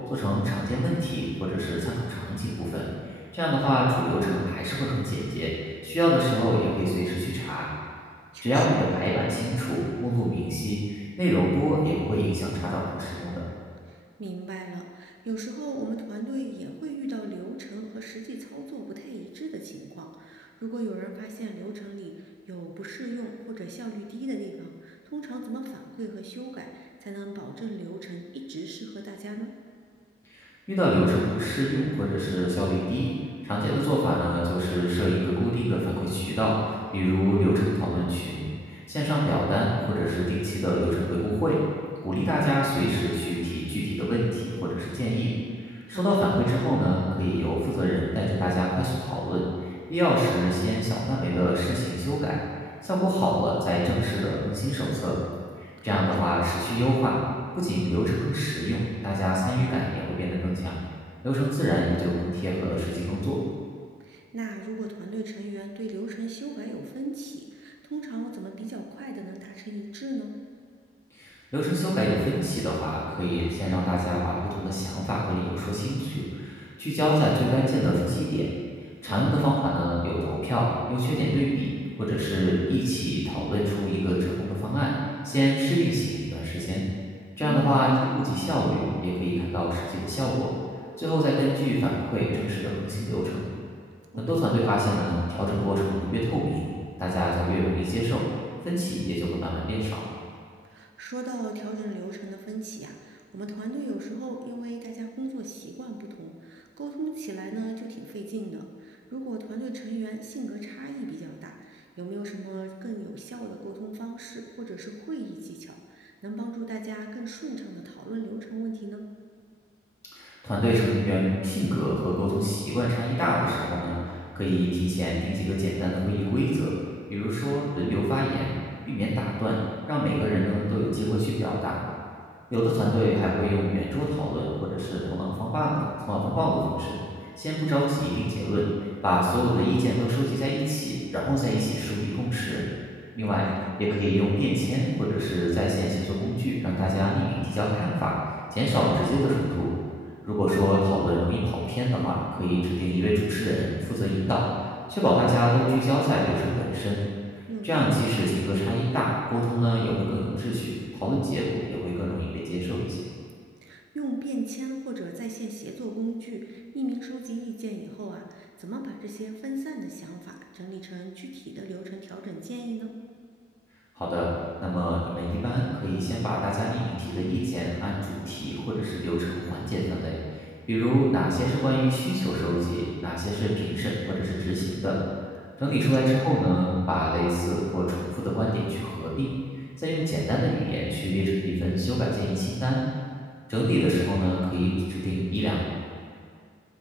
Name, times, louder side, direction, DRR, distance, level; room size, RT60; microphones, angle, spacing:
voice 1, 0.1-7.7 8.4-13.4 30.3-33.1 33.4-41.6 42.0-45.3 45.6-52.4 52.8-55.1 55.6-57.2 57.5-60.8 61.2-63.4 71.2-78.4 79.0-81.7 82.0-84.9 85.2-86.8 87.4-90.5 91.0-93.4 94.2-96.7 97.0-98.2 98.6-100.0 120.2-124.0 124.3-126.7 127.1-128.5 128.9-129.6 129.9-131.8 132.5-137.0 137.4-138.6 139.0-142.6 143.1-143.4 143.8-149.7 150.2-154.5 154.9-157.0 157.6-163.0 174.0-174.3 174.6-184.9 185.6-189.3 189.8-192.8 193.5-195.6, equal, 15° left, -6 dB, 1.2 m, -26 dB
voice 2, 8.3-8.8 13.9-29.5 45.9-46.0 55.8-56.2 64.0-70.3 79.1-79.5 87.4-87.9 94.1-94.6 100.7-119.1 132.7-132.9 143.2-143.7 157.5-158.1 163.6-172.9 185.7-186.1, right 2 dB, 70° right, 4 dB, 0.4 m, -36 dB
7.6 x 3.8 x 4.0 m, 2.1 s
head